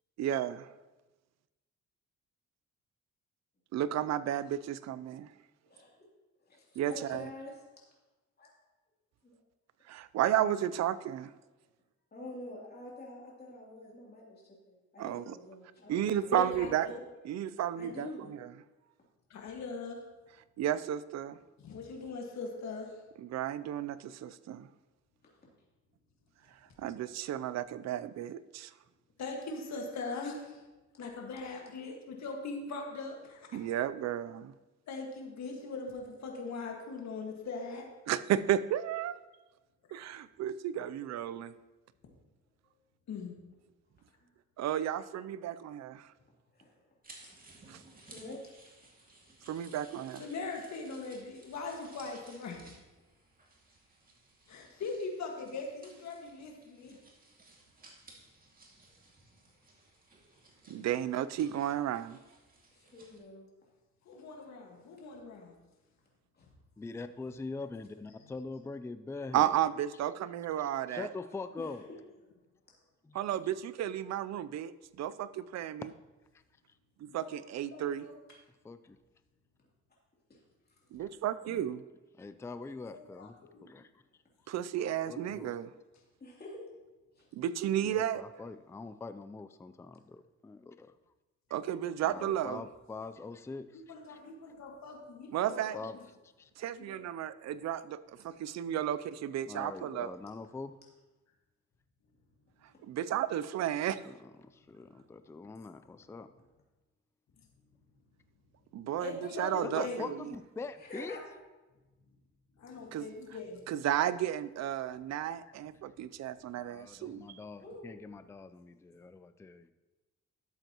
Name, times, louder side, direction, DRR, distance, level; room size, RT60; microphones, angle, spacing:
voice 1, 0.2-0.7 3.7-5.3 6.8-7.3 9.9-11.3 15.0-15.3 15.9-16.9 17.2-18.5 20.6-21.4 23.2-24.7 26.8-28.7 33.5-34.5 38.1-39.1 39.9-41.5 44.6-46.1 47.7-47.8 49.5-50.2 60.7-62.2 69.3-71.1 73.1-75.9 77.0-78.0 80.9-81.8 84.5-85.7 87.3-88.2 91.5-92.6 95.3-95.8 96.6-98.0 98.2-100.1 102.8-104.0 108.7-110.3 112.9-113.0 113.7-117.4, right 11 dB, 60° right, 15 dB, 0.5 m, -33 dB
voice 2, 6.5-7.6 8.4-8.5 9.2-9.3 12.1-16.5 17.8-18.4 46.5-46.8 48.1-48.4 62.7-63.5 66.3-66.5 68.2-68.3 71.6-71.8 77.0-77.1 80.3-80.4 86.2-86.6 87.2-87.3 110.8-111.3 117.6-117.9, left 1 dB, 30° left, -4 dB, 3.0 m, -47 dB
voice 3, 16.0-17.0 19.3-20.0 21.6-23.0 29.2-30.6 31.0-33.5 34.9-37.9 43.1-43.4 50.2-52.6 54.5-57.0 64.1-65.6 77.2-77.3 77.7-77.8 82.9-83.7 93.7-95.8 96.8-97.0 109.0-110.0 112.6-113.6, left 3 dB, 65° left, 1 dB, 1.8 m, -41 dB
sound 1, 47.0-63.2, right 2 dB, 30° right, 2.2 m, -58 dB
voice 4, 66.8-69.5 70.9-71.8 73.0-73.2 78.6-79.0 81.5-81.6 82.2-83.3 83.6-83.9 85.1-85.6 87.8-90.9 92.0-94.2 95.7-96.0 96.4-96.5 99.4-100.8 104.0-106.3 109.6-111.2 116.5-119.7, left 3 dB, 10° left, 11 dB, 0.4 m, -43 dB
12.0 x 7.9 x 3.0 m, 1.1 s
cardioid pair, 90°, 30 cm